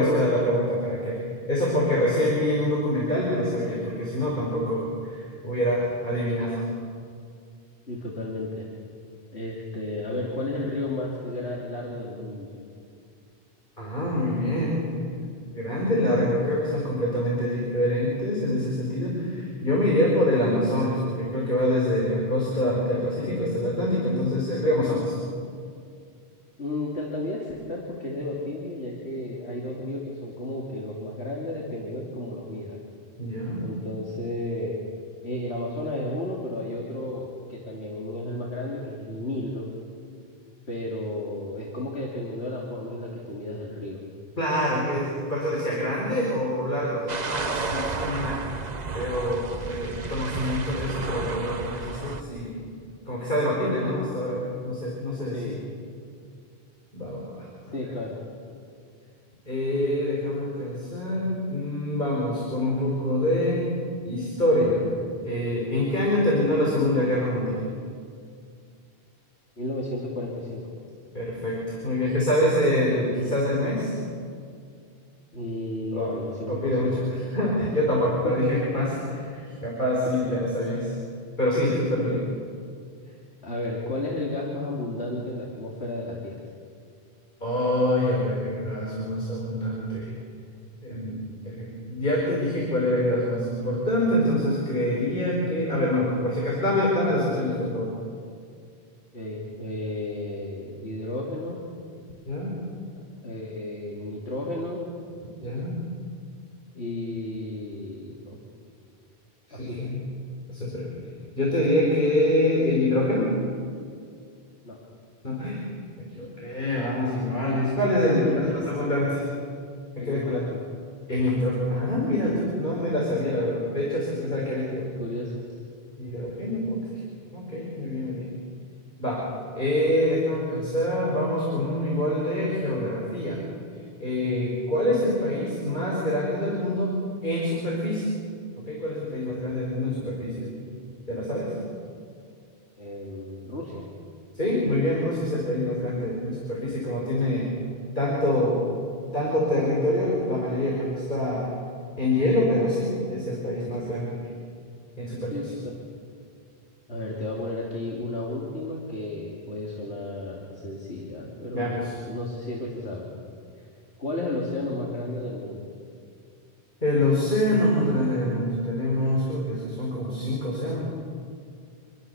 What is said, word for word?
Esa era la pregunta para qué. Eso porque recién vi en un documental y lo sabía, porque si no tampoco hubiera adivinado. Sí, totalmente. Este, a ver, ¿cuál es el río más gra- largo del mundo? Ah, muy bien. Grande, largo, creo que son completamente diferentes en ese sentido. Yo me iría por el Amazonas, porque creo que va desde la costa del Pacífico hasta el Atlántico, entonces el río Amazonas. Mm, también aceptar porque es debatible, ya que hay dos ríos que son como que los más grandes dependiendo de cómo lo midas. Ya. Entonces, eh, el Amazonas es uno, pero hay otro que también es el más grande, que es el Nilo. Pero es como que dependiendo de la forma en la que tú midas el río. Claro, es, por eso decía grande o largo. No, no tenía, pero eh, conocimiento de eso, pero lo que me dices sí, como que sea debatible, ¿no? Hasta ahora, no sé, no sé Sí, decir. Va, va, va. sí, claro. Eh, déjame pensar. Mm, vamos con un poco de historia. Eh, ¿en qué año terminó la Segunda Guerra Mundial? mil novecientos cuarenta y cinco. Perfecto. Muy bien. ¿Qué sabes el, quizás el mes? Y no, no, O, o pido mucho. cien por ciento. Yo tampoco, pero dije capaz, capaz sí, ya lo sabías. Pero sí, súper bien. A ver, ¿cuál es el gas más abundante en la atmósfera de la Tierra? Ay, a ver, el gas más abundante. Em, eh, ya te dije cuál era el gas más importante, entonces creería que. A ver, no, por si acaso, dame, dame las opciones, por favor. Ok, eh, hidrógeno, ¿Ya? eh, nitrógeno ¿Ya? y no, azufre. Sí, súper. Yo te diría que el hidrógeno. No, No, me equivoqué, vamos iguales. ¿Cuál es el, las más abundantes? Me quedé con la duda. El nitrógeno. Ah, mira, tú, no me la sabía, la verdad. De hecho, sí pensaba que era hidro- curioso. hidrógeno. Ok, ok, muy bien, muy bien. Va, eh, déjame pensar, vamos con uno igual de geografía. Eh, ¿cuál es el país más grande del mundo en superficie? ¿Ok? ¿Cuál es el país más grande del mundo en superficie? ¿Te la sabes? En Rusia. Sí, muy bien, Rusia es el país más grande en superficie, como tiene tanto, tanto territorio, la mayoría creo que está en hielo, pero sí, es el país más grande en Sí, superficie. total. A ver, te voy a poner aquí una última que puede sonar sencilla, pero no, Veamos. no sé si esto se sabe. ¿Cuál es el océano más grande del mundo? El océano más grande del mundo. Tenemos, creo que son como cinco océanos.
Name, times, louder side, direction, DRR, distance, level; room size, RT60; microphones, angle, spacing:
voice 1, 0.0-6.6 13.8-15.3 15.5-25.1 33.2-33.7 44.4-48.5 48.9-52.6 53.1-55.6 56.9-57.5 59.5-63.7 64.0-64.8 65.2-67.6 71.1-73.9 75.9-76.1 76.5-80.9 81.4-82.2 87.4-90.1 90.8-91.2 91.4-97.9 102.2-102.6 105.4-105.8 109.5-110.0 110.5-110.9 111.4-113.3 115.2-115.6 115.9-119.2 119.9-120.4 121.1-124.8 126.0-127.0 127.3-128.3 129.0-129.2 129.5-133.4 134.0-136.9 137.2-138.1 138.6-140.5 141.1-141.5 144.3-147.5 147.9-148.6 149.1-151.5 152.0-154.3 155.0-155.5 161.5-161.9 166.8-170.8, left 1 dB, 45° left, -4 dB, 5.2 m, -25 dB
voice 2, 7.9-8.7 9.3-12.6 26.6-32.8 33.6-34.8 35.2-39.7 40.7-44.0 55.3-55.6 57.7-58.2 69.6-70.7 75.3-76.9 78.2-79.0 80.0-80.4 81.6-82.3 83.0-83.2 83.4-86.4 99.1-101.7 103.2-104.9 106.7-108.4 109.5-109.9 114.6-114.8 117.8-118.7 120.0-120.6 124.5-125.4 142.8-143.9 155.3-155.5 156.9-163.1 163.6-163.7 164.0-165.7, left 1 dB, 75° left, -3 dB, 3.1 m, -33 dB
sound 1, 47.1-52.2, right 4 dB, 40° right, 1.1 m, -32 dB
27.5 x 22.0 x 7.1 m, 2.3 s
omnidirectional pair, 1.1 m